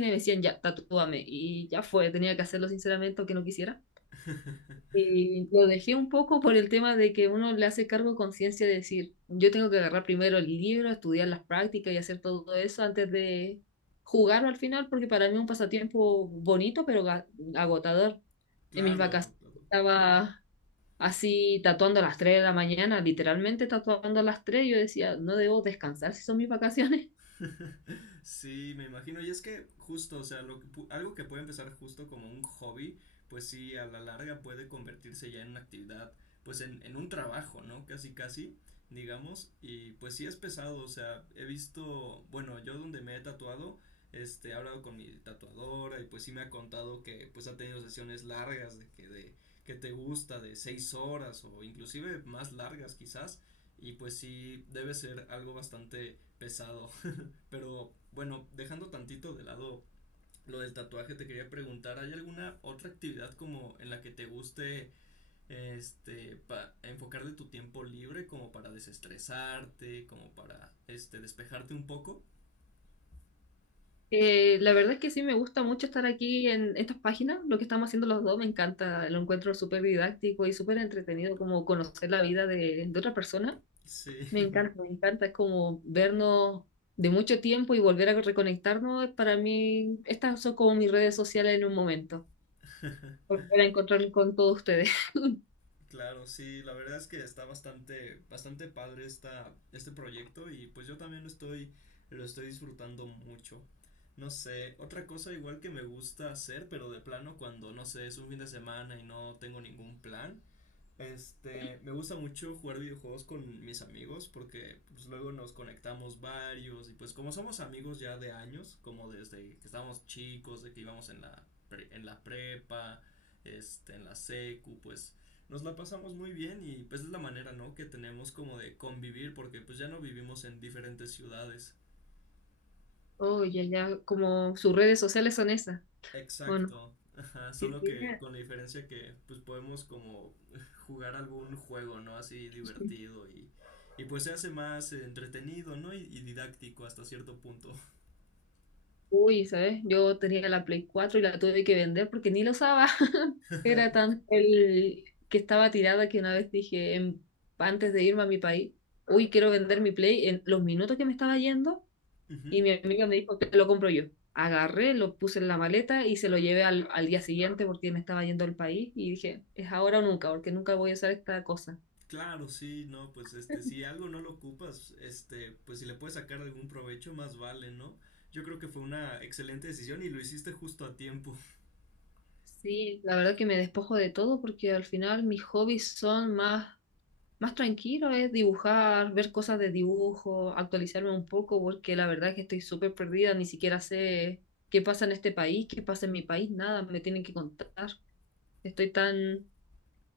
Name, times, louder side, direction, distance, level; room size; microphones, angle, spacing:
voice 1, 0.0-3.7 4.9-13.6 14.1-18.2 18.8-19.2 19.7-20.3 21.0-27.1 74.1-83.5 84.3-86.6 87.0-92.2 93.3-95.4 133.2-136.1 136.5-136.7 137.6-138.2 142.8-142.9 149.1-153.4 153.6-155.0 155.3-157.2 157.6-158.7 159.1-161.8 162.5-164.1 164.4-171.8 182.6-186.7 187.4-194.4 194.7-197.5 197.8-197.9 198.8-199.4, left 4 dB, 55° left, 0.6 m, -28 dB
voice 2, 4.1-5.1 18.7-19.6 27.3-59.8 60.5-72.2 73.1-73.2 83.8-84.6 92.6-93.6 95.8-103.7 104.2-110.6 111.0-131.7 136.1-148.0 153.5-154.0 162.3-162.6 172.1-181.6, left 2 dB, 35° left, 1.0 m, -45 dB
6.8 x 3.3 x 2.2 m
head